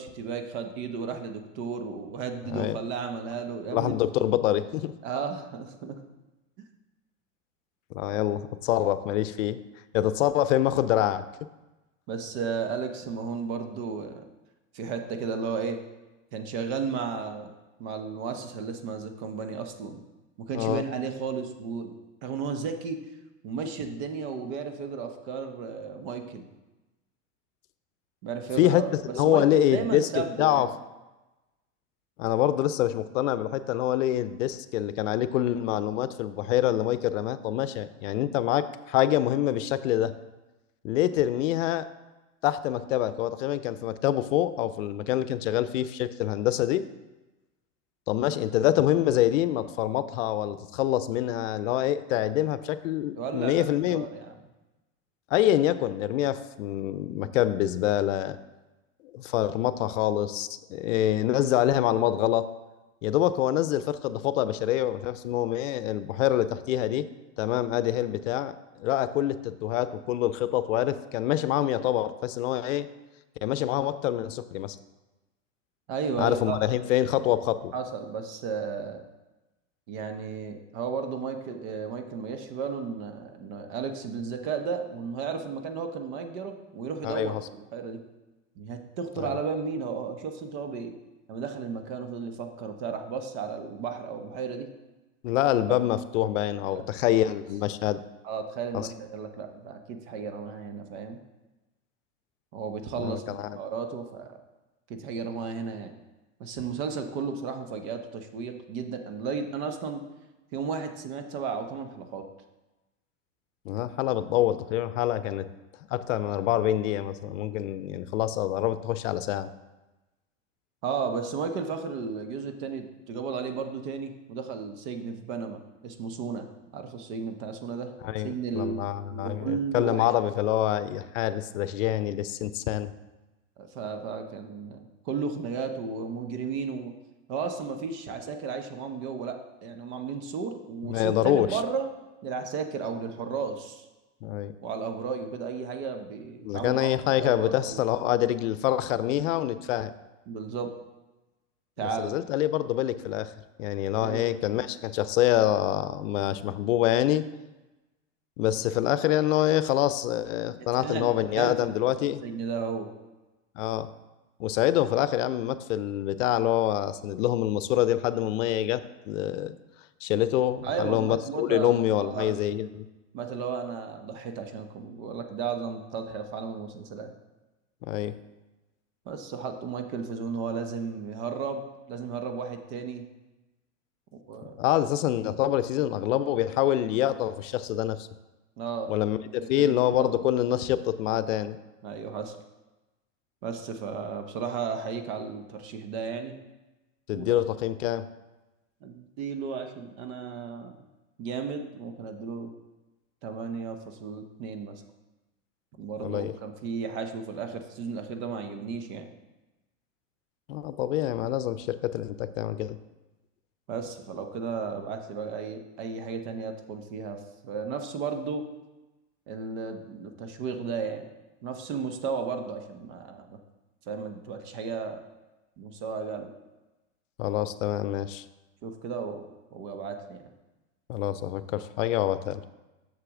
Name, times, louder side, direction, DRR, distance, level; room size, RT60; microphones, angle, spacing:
voice 1, 0.0-4.0 5.0-6.0 12.1-14.2 14.7-15.8 16.3-17.5 17.8-20.0 20.5-21.9 22.2-23.0 23.4-26.5 28.2-28.9 29.2-30.7 53.1-54.3 75.9-76.6 77.7-79.0 79.9-88.0 88.6-91.0 91.3-94.7 96.7-97.2 98.2-101.2 102.5-104.4 104.9-105.9 106.4-110.0 110.5-112.2 120.8-126.5 126.7-127.9 128.2-130.1 133.6-136.9 137.3-141.9 142.2-143.9 144.6-146.9 147.2-147.8 150.3-150.7 151.8-152.1 154.0-154.2 160.8-162.9 170.6-172.3 173.1-177.1 179.1-183.1 184.3-184.6 188.6-188.9 189.4-190.2 191.8-192.4 193.4-196.4 197.1-197.4 198.8-200.8 201.2-202.5 203.2-204.7 205.8-209.1 213.7-217.2 217.4-218.4 219.3-221.1 221.4-223.4 223.9-225.0 225.6-226.3 228.6-230.2, right 6 dB, 60° right, 7 dB, 1.0 m, -34 dB
voice 2, 2.5-2.8 3.7-4.9 7.9-9.6 9.9-11.2 20.5-20.8 28.6-30.1 30.4-30.7 32.2-40.1 40.8-41.9 42.4-46.8 48.1-54.1 55.3-58.4 59.1-62.5 63.0-67.1 67.4-72.9 73.4-74.8 76.2-77.7 87.0-87.4 89.2-89.4 95.2-98.0 98.7-98.9 103.0-103.6 113.7-115.5 115.9-119.5 128.0-132.9 140.8-141.6 144.2-144.5 146.4-149.9 152.0-153.3 153.6-157.3 158.4-162.2 163.6-163.9 164.4-169.5 170.0-172.9 177.8-178.2 184.6-188.1 188.9-189.2 189.5-191.6 197.1-198.1 206.0-206.3 210.5-212.8 227.2-228.2 230.9-232.4, left 13 dB, 75° left, 14 dB, 0.5 m, -26 dB
6.7 x 6.6 x 3.7 m, 1.1 s
supercardioid pair, 120°, 38 cm